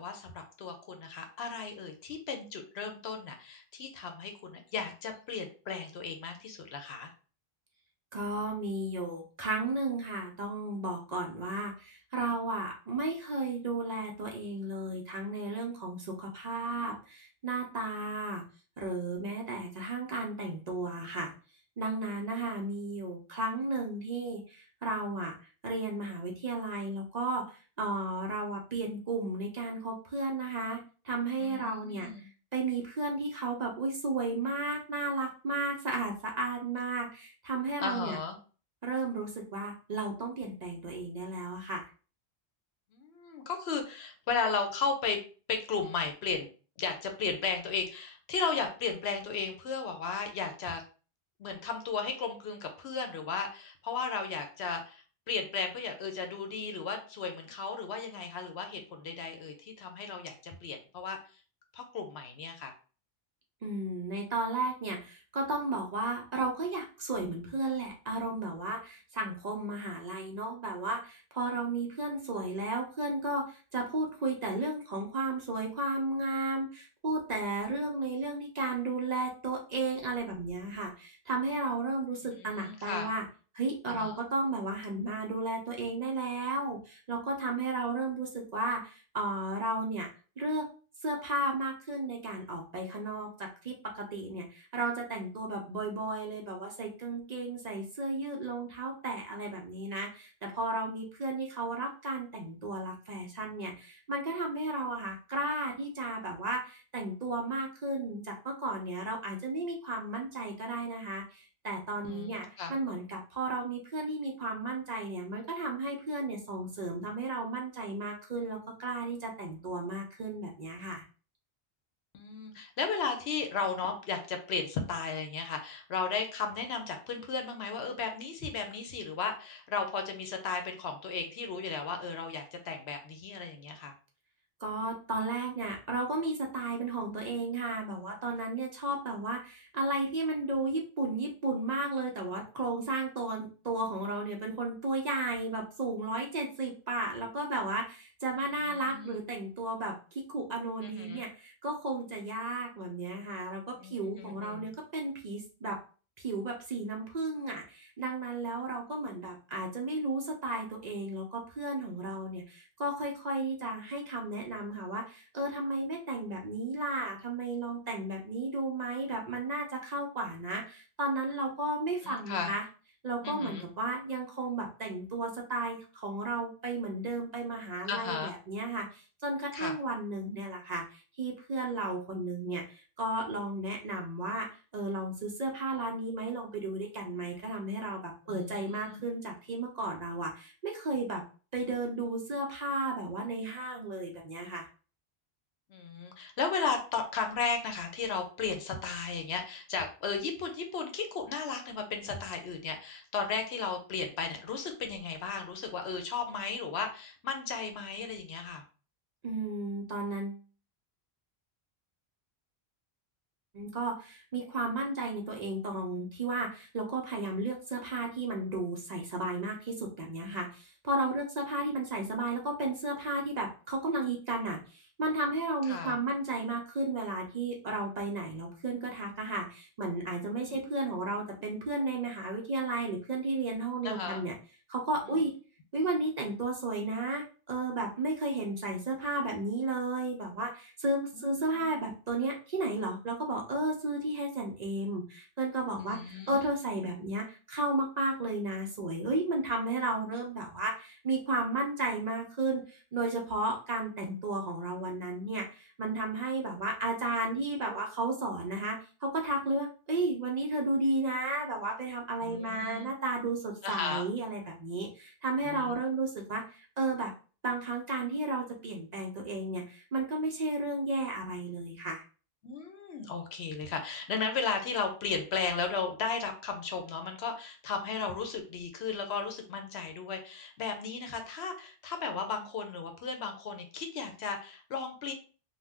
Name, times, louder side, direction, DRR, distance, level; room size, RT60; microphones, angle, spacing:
voice 1, 0.0-7.1 31.4-32.2 37.8-38.4 42.9-45.2 45.5-46.5 46.8-50.8 51.4-61.2 61.7-62.7 82.2-83.1 83.9-84.2 112.0-112.7 122.1-133.9 148.5-149.2 150.8-151.3 153.8-154.7 172.0-172.5 173.2-173.7 177.8-178.3 179.5-179.8 188.3-189.0 195.7-208.6 225.7-226.0 230.5-230.9 233.8-234.2 235.1-235.2 241.1-241.9 245.8-246.4 262.2-262.9 263.6-264.0 265.4-265.8 272.4-285.1, left 5 dB, 80° left, 5 dB, 0.9 m, -35 dB
voice 2, 8.1-18.4 18.8-21.3 21.8-25.4 25.6-32.1 32.5-38.2 38.8-41.9 63.6-83.3 83.5-90.1 90.4-90.7 91.0-121.0 134.6-155.8 156.2-172.7 173.0-184.5 184.7-191.2 191.5-194.7 209.2-210.4 213.5-234.4 234.7-235.4 235.7-267.1 267.4-272.0, right 2 dB, 50° right, 1 dB, 0.6 m, -34 dB
2.6 x 2.2 x 3.4 m, 0.36 s
omnidirectional pair, 1.1 m